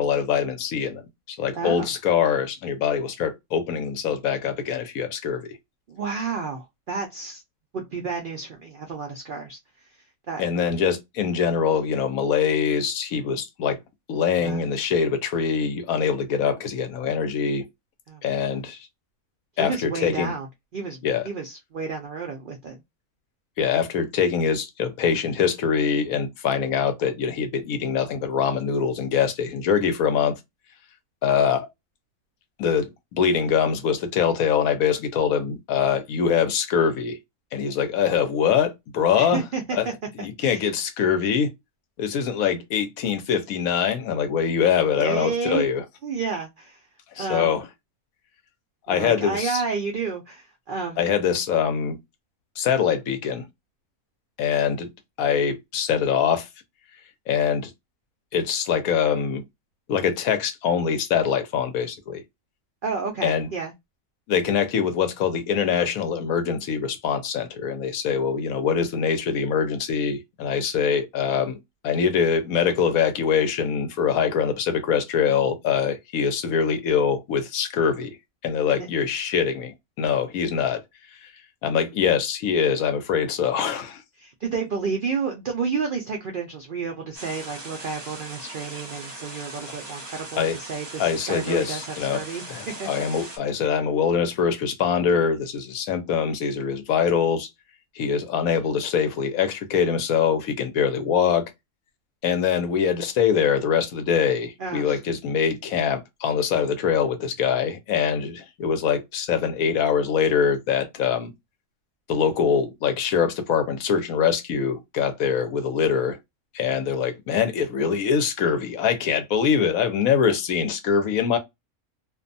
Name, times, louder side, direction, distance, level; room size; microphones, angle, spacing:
voice 1, 0.0-5.6 10.4-13.8 14.1-17.7 18.2-18.8 19.6-20.3 21.0-21.2 23.6-30.4 31.2-31.7 32.6-37.2 37.5-39.4 39.7-39.9 40.2-41.5 42.0-45.8 47.1-47.7 48.9-49.6 51.0-52.0 52.6-53.4 54.4-54.9 55.2-56.5 57.3-57.7 58.3-59.4 59.9-62.2 63.2-63.5 64.3-71.6 71.8-78.2 78.4-80.8 81.1-81.3 81.6-84.0 90.4-90.6 91.0-97.5 97.9-101.5 102.2-111.3 112.1-116.2 116.5-121.4, left 7 dB, 75° left, 1.0 m, -23 dB
voice 2, 1.5-1.9 5.9-7.4 7.7-9.6 10.3-10.5 14.4-14.6 18.1-18.8 19.6-20.5 20.7-22.8 39.2-40.6 45.0-45.6 46.0-46.8 47.2-47.6 48.9-51.0 62.8-63.7 78.7-78.9 84.2-92.9 93.1-93.3 104.6-105.0, right 5 dB, 80° right, 0.4 m, -31 dB
sound 1, 87.1-93.4, right 2 dB, 25° right, 0.6 m, -39 dB
2.6 x 2.2 x 2.5 m
omnidirectional pair, 1.5 m